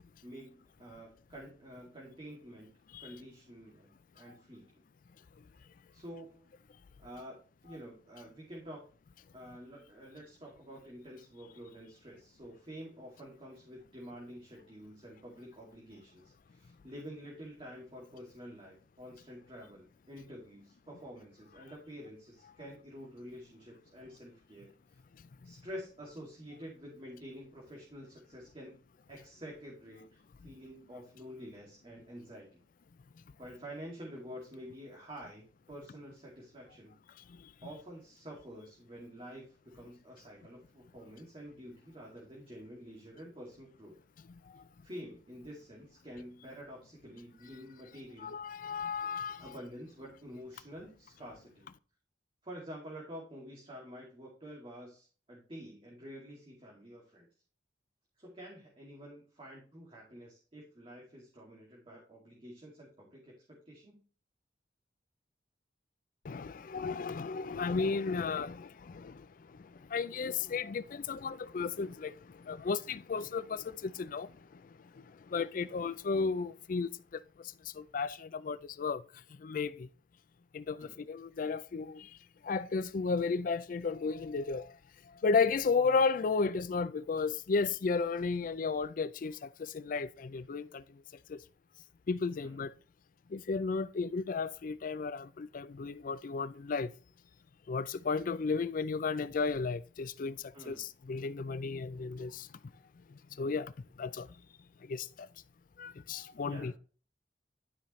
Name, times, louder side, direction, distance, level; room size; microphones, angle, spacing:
voice 1, 0.2-2.7 3.0-4.8 5.9-6.5 7.0-8.8 9.3-25.0 25.4-28.7 29.1-32.6 33.4-37.0 37.6-44.0 44.8-48.3 49.4-51.7 52.4-57.3 58.2-64.0 80.8-81.0 92.4-92.6 100.5-100.8 106.4-106.7, equal, 30° right, 2.4 m, -49 dB
voice 2, 48.2-49.4 66.2-69.3 69.9-72.1 72.4-74.3 75.3-77.2 77.7-79.0 79.4-79.9 80.5-82.1 82.4-84.7 85.2-90.8 91.3-91.4 92.1-92.7 93.3-96.9 97.7-100.4 100.7-102.5 103.4-103.7 104.0-104.3 104.9-105.3 105.8-106.7, left 4 dB, 50° left, 0.4 m, -33 dB
12.0 x 5.7 x 3.2 m
head